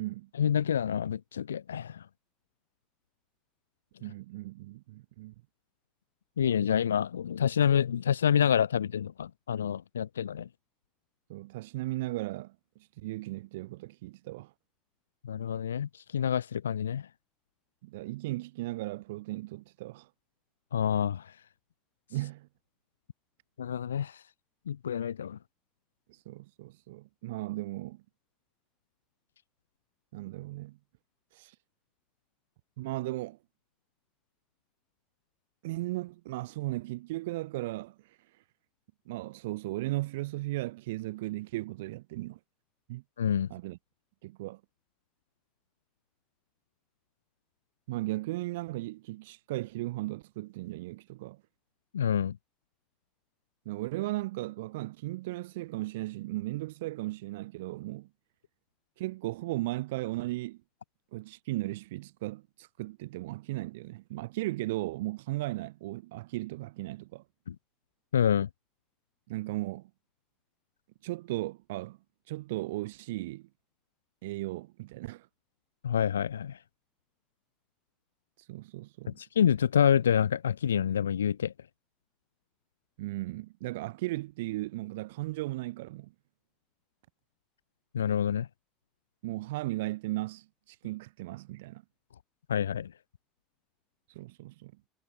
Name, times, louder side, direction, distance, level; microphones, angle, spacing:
voice 1, 0.4-2.0 6.4-10.5 15.2-17.1 20.7-21.3 23.6-24.2 24.7-25.4 43.2-43.5 51.9-52.4 67.5-67.6 68.1-68.5 75.8-76.6 79.2-81.5 87.9-88.5 92.5-92.9, left 8 dB, 90° left, 1.8 m, -27 dB
voice 2, 4.0-5.3 11.3-12.6 13.0-14.5 17.8-20.1 22.1-22.5 26.1-28.0 30.1-30.8 31.3-31.6 32.8-33.4 35.6-38.2 39.1-42.4 42.9-43.0 43.5-43.8 44.2-44.6 47.9-51.4 53.7-58.1 59.0-60.6 61.1-67.2 69.3-69.9 71.0-72.0 72.3-73.5 74.2-75.3 78.5-79.2 83.0-86.1 89.2-91.8 94.2-94.7, right 18 dB, 75° right, 3.5 m, -36 dB
hypercardioid pair, 75°, 0 cm